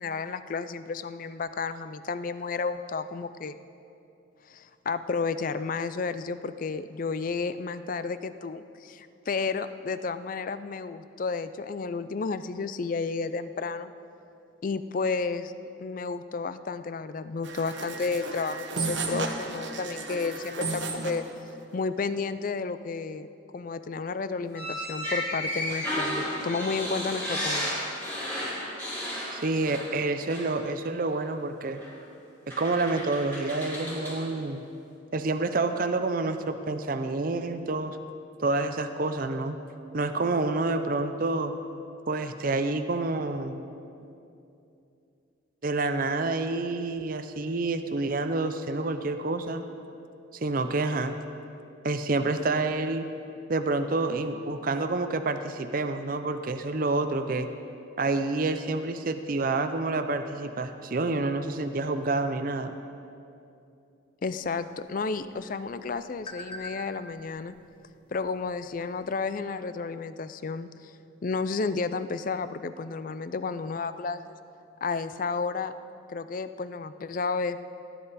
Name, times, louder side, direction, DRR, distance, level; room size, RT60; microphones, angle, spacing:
voice 1, 0.0-3.6 4.5-13.9 14.6-15.5 15.8-21.2 21.7-27.8 64.2-67.6 68.1-70.9 71.2-74.4 74.8-75.7 76.1-77.6, left 4 dB, 45° left, 13 dB, 0.4 m, -32 dB
sound 1, 17.4-21.3, right 3 dB, 65° right, 1.2 m, -33 dB
sound 2, 24.5-30.0 30.3-30.5 31.8-31.9 32.5-34.2, equal, 10° left, 3.6 m, -33 dB
voice 2, 29.3-31.8 32.6-34.6 35.1-38.0 38.4-39.6 39.9-41.6 42.1-43.6 45.6-49.6 50.4-51.1 51.8-53.1 53.5-57.5 58.0-62.8, right 3 dB, 45° right, 8 dB, 0.5 m, -28 dB
sound 3, 64.2-69.3, left 1 dB, 25° left, 1.0 m, -48 dB
18.0 x 10.0 x 4.1 m, 2.7 s
head